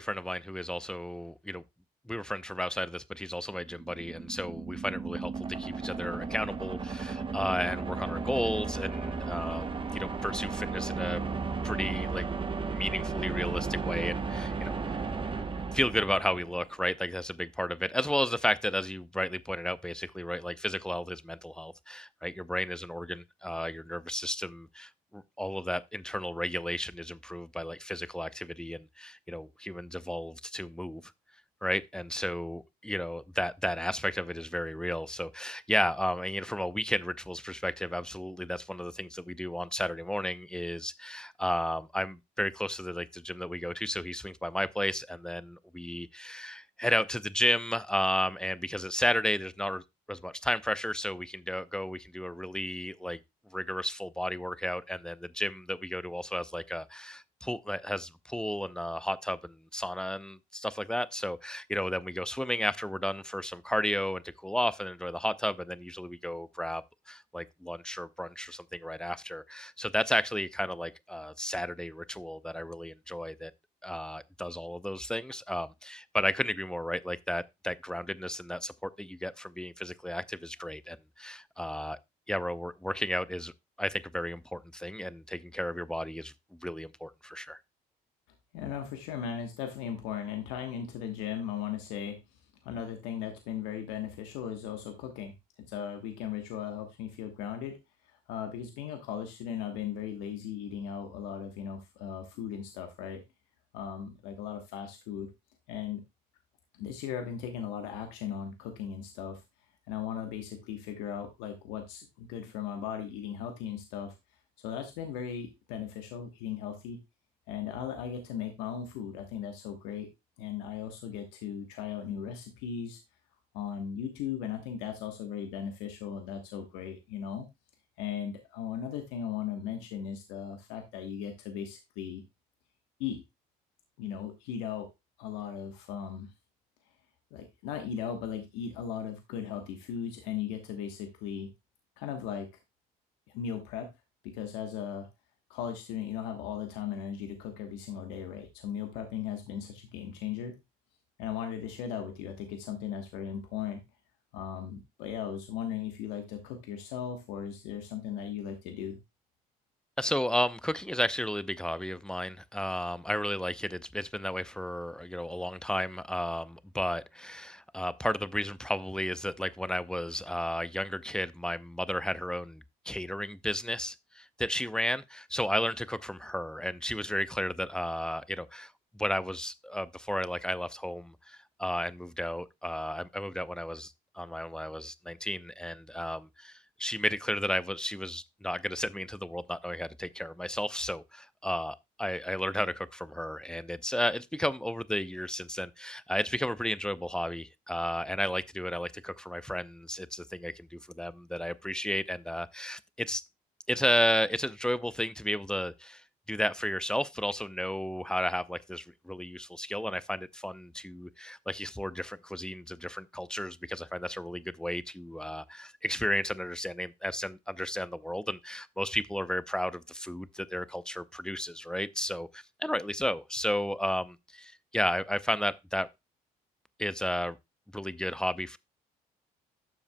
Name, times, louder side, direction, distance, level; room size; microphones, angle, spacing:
voice 1, 0.0-1.6 2.1-11.2 11.6-12.3 12.7-14.7 15.7-31.0 31.6-49.8 50.1-53.2 53.5-73.5 73.8-82.0 82.3-83.5 83.8-87.6 160.0-203.2 203.7-225.9 226.8-227.4 227.7-228.6, equal, 5° left, 0.6 m, -33 dB
sound 1, 3.5-16.7, right 4 dB, 25° right, 1.0 m, -35 dB
voice 2, 88.5-92.2 92.6-95.3 95.7-97.8 98.0-103.2 103.7-105.3 105.7-106.0 106.7-109.4 109.9-114.2 114.6-117.0 117.5-120.1 120.4-123.0 123.5-127.5 128.0-132.2 133.0-133.2 134.0-134.9 135.2-136.3 137.3-141.5 142.0-142.5 143.3-143.9 144.2-145.1 145.5-150.6 151.2-153.8 154.3-159.0, left 8 dB, 85° left, 1.2 m, -37 dB
12.0 x 7.1 x 2.2 m
supercardioid pair, 60°, 19 cm